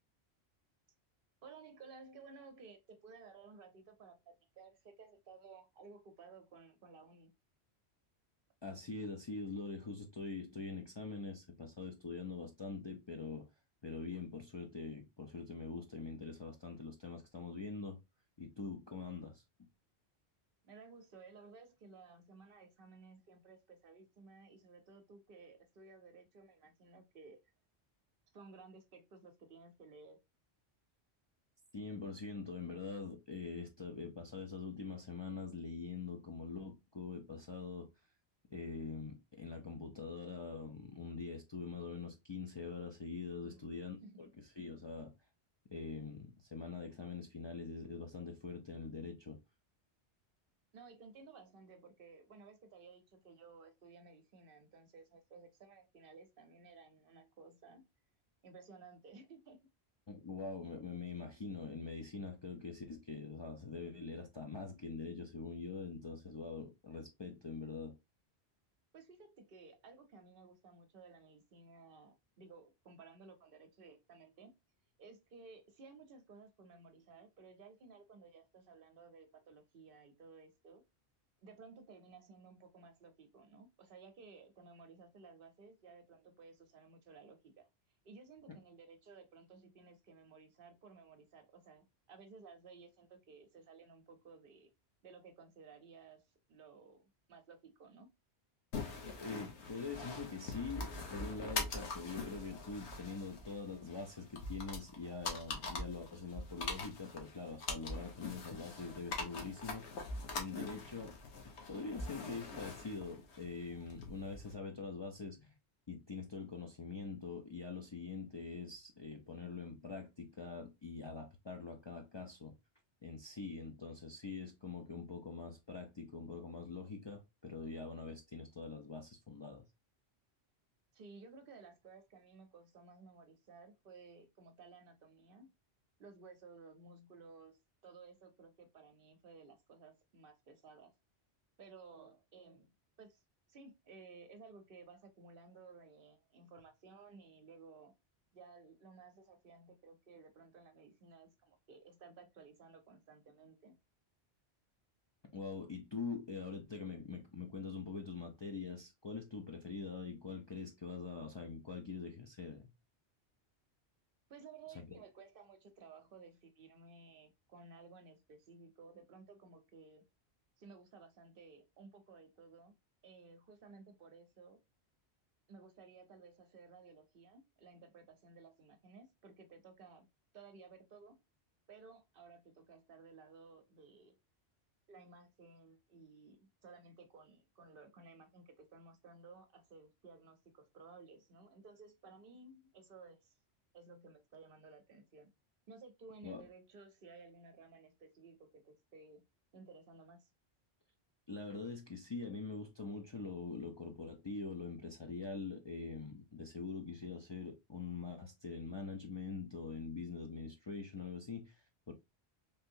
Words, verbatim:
Hola Nicolás, qué bueno que te pude agarrar un ratito para platicar. Sé que has estado algo ocupado con, con la uni. Así es, así es, Lore. Justo estoy, estoy en exámenes, he pasado estudiando bastante, pero, pero bien, por suerte, por suerte me gusta y me interesa bastante los temas que estamos viendo. ¿Y tú, cómo andas? Me da gusto, ¿eh? La verdad es que la semana de exámenes siempre es pesadísima y sobre todo tú que estudias derecho, me imagino que son grandes textos los que tienes que leer. Cien por ciento, en verdad, eh, esta- he pasado estas últimas semanas leyendo como loco, he pasado eh, en la computadora, um, un día estuve más o menos quince horas seguidas Mm. estudiando, porque sí, o sea, eh, semana de exámenes finales es, es bastante fuerte en el derecho. No, y te entiendo bastante porque, bueno, ves que te había dicho que yo estudié medicina, entonces nuestros exámenes finales también eran una cosa impresionante. Wow, me, me- me imagino, en medicina creo que sí es que, o sea, se debe leer hasta más que en derecho según yo, entonces, wow, respeto en verdad. Pues fíjate que algo que a mí me gusta mucho de la medicina, digo, comparándolo con derecho directamente, es que sí hay muchas cosas por memorizar, pero ya al final cuando ya estás hablando de patología y todo esto, de pronto termina siendo un poco más lógico, ¿no? O sea, ya que te memorizaste las bases, ya de pronto puedes usar mucho la lógica. Y yo siento que en el derecho de pronto sí tienes que memorizar por memorizar. O sea, a veces las leyes siento que se salen un poco de, de lo que considerarías lo más lógico, ¿no? Eh, podría decirse que sí, por un lado, claro, yo creo que tú teniendo todas las bases que tienes ya, ya lo haces más por lógica, pero claro, hasta lograr tener esas bases debe ser durísimo. En derecho podría ser que es parecido. Eh, una vez se sabe todas las bases y tienes todo el conocimiento, y ya lo siguiente es eh, ponerlo en práctica y adaptarlo a cada caso en sí. Entonces sí es como que un poco más práctico, un poco más lógica, pero ya una vez tienes todas las bases fundadas. Sí, yo creo que de las cosas que a mí me costó más memorizar fue como tal la anatomía, los huesos, los músculos, todo eso creo que para mí fue de las cosas más pesadas. Pero eh, pues sí, eh, es algo que vas acumulando de información y luego ya lo más desafiante creo que de pronto en la medicina es como que estarte actualizando constantemente. Wow, y tú, eh, ahorita que me, me, me cuentas un poco de tus materias, ¿cuál es tu preferida y cuál crees que vas a, o sea, en cuál quieres ejercer? Pues la O verdad sea, es que que, me cuesta mucho trabajo decidirme con algo en específico. De pronto como que sí me gusta bastante un poco de todo. Eh, justamente por eso me gustaría tal vez hacer radiología, la interpretación de las imágenes, porque te toca todavía ver todo, pero ahora te toca estar del lado de la imagen y solamente con, con, lo- con la imagen que te están mostrando hacer diagnósticos probables, ¿no? Entonces, para mí eso es, es lo que me está llamando la atención. No sé tú en el wow. derecho si hay alguna rama en específico que te esté interesando más. La verdad es que sí, a mí me gusta mucho lo, lo corporativo, lo empresarial. Eh, de seguro quisiera hacer un máster en management o en business administration, algo así,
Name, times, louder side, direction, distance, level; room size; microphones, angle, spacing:
voice 1, 1.4-7.3 20.6-27.4 28.3-30.2 43.4-43.7 44.0-44.3 50.7-57.8 58.4-59.6 68.9-74.5 75.0-80.8 81.4-87.7 88.0-94.7 95.0-98.1 130.9-135.5 136.0-140.9 141.6-143.2 143.5-147.9 148.3-153.8 164.3-170.0 170.6-172.7 173.0-174.6 175.5-180.1 180.3-181.2 181.7-184.2 184.9-193.3 193.7-195.3 195.7-199.2 199.5-200.3, right 4 dB, 60° right, 0.9 m, -57 dB
voice 2, 8.6-13.4 13.8-18.0 18.4-19.7 31.7-37.9 38.5-45.1 45.7-49.4 60.1-68.0 88.5-88.6 99.2-109.9 110.3-111.2 111.4-115.5 115.9-122.5 123.0-129.7 155.3-162.7 164.7-165.0 196.2-196.4 201.3-211.9, left 4 dB, 45° left, 0.3 m, -44 dB
sound 1, 98.7-114.5, left 3 dB, 85° left, 1.2 m, -44 dB
3.5 x 2.6 x 2.6 m
omnidirectional pair, 1.1 m